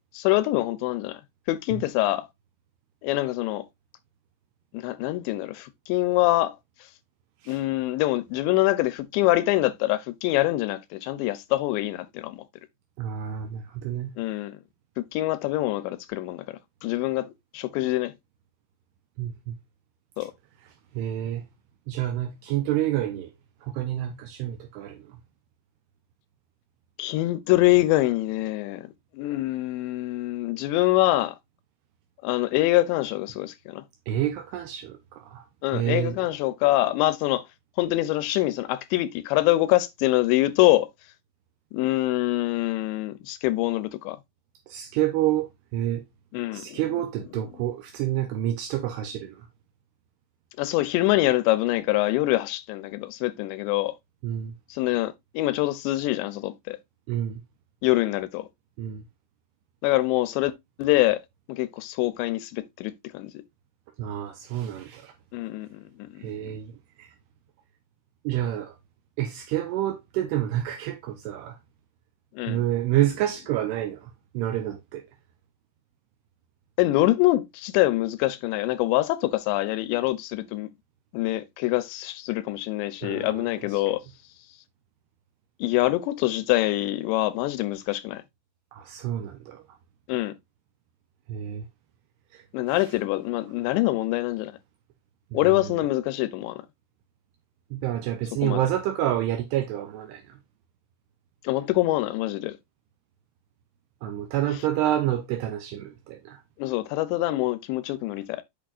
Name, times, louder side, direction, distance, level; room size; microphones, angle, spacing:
voice 1, 0.1-1.2 1.5-2.3 3.0-3.7 4.7-6.6 7.5-12.4 14.2-14.6 15.1-18.1 20.2-20.3 27.0-28.9 29.1-31.4 32.2-33.8 35.6-37.4 37.8-40.9 41.7-44.2 46.3-46.8 50.6-53.9 54.7-56.8 57.8-58.5 59.8-60.5 60.8-61.2 61.5-63.4 65.3-65.8 66.4-66.5 72.4-72.6 76.8-80.7 81.1-84.0 85.6-88.2 90.1-90.3 92.5-94.5 95.3-96.6 98.4-98.6 101.4-102.6 104.5-104.6 106.6-108.4, left 17 dB, 85° left, 2.7 m, -25 dB
voice 2, 13.0-14.1 19.2-19.5 21.0-21.4 21.9-23.3 23.6-25.0 34.1-35.4 35.7-36.2 44.7-46.0 46.5-49.4 54.2-54.5 57.1-57.4 58.8-59.0 64.0-65.1 66.2-66.7 67.0-67.1 68.3-68.7 69.2-71.6 72.5-74.0 74.3-75.0 83.0-83.5 88.7-89.6 91.3-91.7 92.3-92.4 95.3-95.6 97.7-100.3 104.0-106.4, right 12 dB, 85° right, 2.3 m, -28 dB
8.3 x 6.1 x 2.4 m
omnidirectional pair, 5.3 m